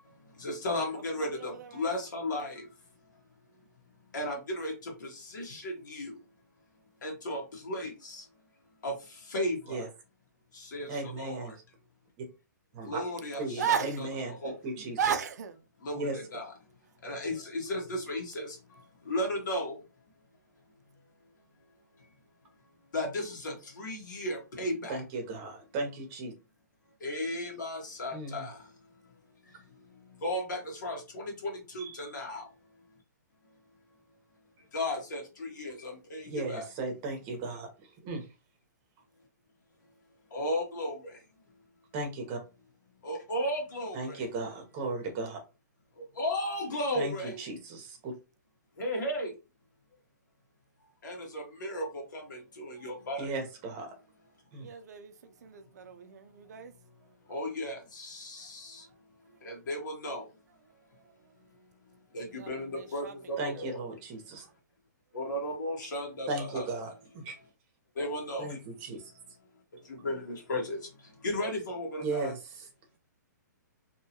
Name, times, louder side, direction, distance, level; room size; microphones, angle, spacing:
voice 1, 0.4-2.7 4.1-6.2 7.0-8.2 8.8-9.0 9.3-9.9 10.5-11.5 12.8-14.6 15.8-16.5 17.0-18.8 19.0-19.8 22.9-25.0 27.0-28.6 30.2-32.4 34.7-36.6 40.3-41.1 43.0-44.2 46.2-47.4 48.8-49.3 51.0-53.3 57.3-58.8 59.4-60.3 62.1-63.8 65.1-66.7 68.0-68.6 70.0-70.8 71.2-72.3, left 1 dB, 75° left, 1.1 m, -35 dB
voice 2, 10.9-11.5 12.7-13.0 13.4-15.1 15.9-16.2 24.9-26.3 28.1-28.5 31.8-32.0 36.3-37.7 38.0-38.2 41.9-42.4 43.9-45.4 47.0-48.1 53.2-53.9 54.5-54.7 63.4-64.4 66.3-67.3 68.4-69.0 72.0-72.7, right 2 dB, 25° right, 0.8 m, -36 dB
voice 3, 13.6-13.9 15.0-15.6 54.6-55.1 55.4-56.7 62.4-62.5 62.8-63.1, right 8 dB, 60° right, 0.5 m, -33 dB
2.7 x 2.3 x 2.8 m
hypercardioid pair, 155°, 10 cm